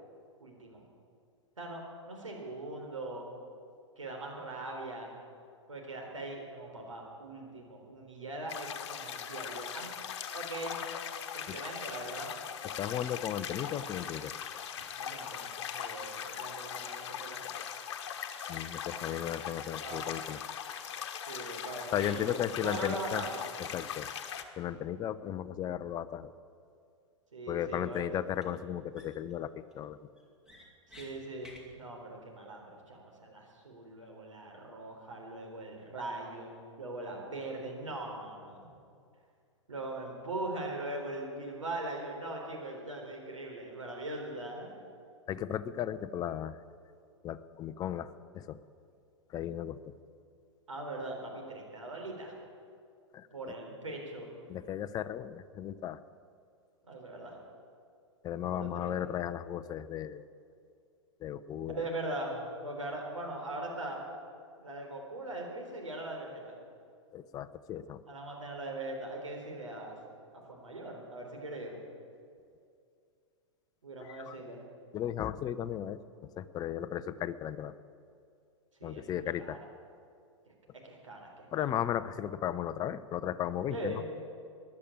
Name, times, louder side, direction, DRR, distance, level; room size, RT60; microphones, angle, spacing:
voice 1, 0.4-0.8 1.6-3.3 4.0-5.1 5.7-9.9 10.3-10.8 11.3-12.3 14.9-17.5 19.8-20.0 21.3-23.5 27.3-28.0 30.9-31.5 31.8-36.5 36.8-38.7 39.7-44.7 50.7-52.4 53.3-54.3 56.9-57.4 58.5-58.9 61.7-64.0 64.6-66.6 68.1-70.0 70.3-71.8 73.8-74.6 78.8-79.0 79.4-79.6 80.8-81.6 83.7-84.0, right 2 dB, 80° right, 0 dB, 3.8 m, -41 dB
sound 1, 8.5-24.4, left 8 dB, 55° left, 1.3 m, -40 dB
voice 2, 12.8-14.3 18.5-20.4 21.9-23.2 23.7-24.1 24.6-26.3 27.5-30.0 45.3-46.6 47.2-48.6 49.3-49.9 53.1-53.3 54.5-56.0 58.2-60.2 61.2-61.8 67.1-68.0 74.0-74.4 74.9-76.0 76.4-77.7 78.8-79.6 81.5-84.0, left 10 dB, 25° left, 14 dB, 0.6 m, -35 dB
sound 2, 22.0-22.2 22.7-22.9 23.3-23.4 23.7-23.8 24.1-24.2 28.4-28.5 28.9-29.3 29.7-29.8 30.2-31.1 31.4-31.6, left 1 dB, 5° right, 2.9 m, -51 dB
15.0 x 11.0 x 8.7 m, 2.4 s
figure-of-eight pair, 100°, 16 cm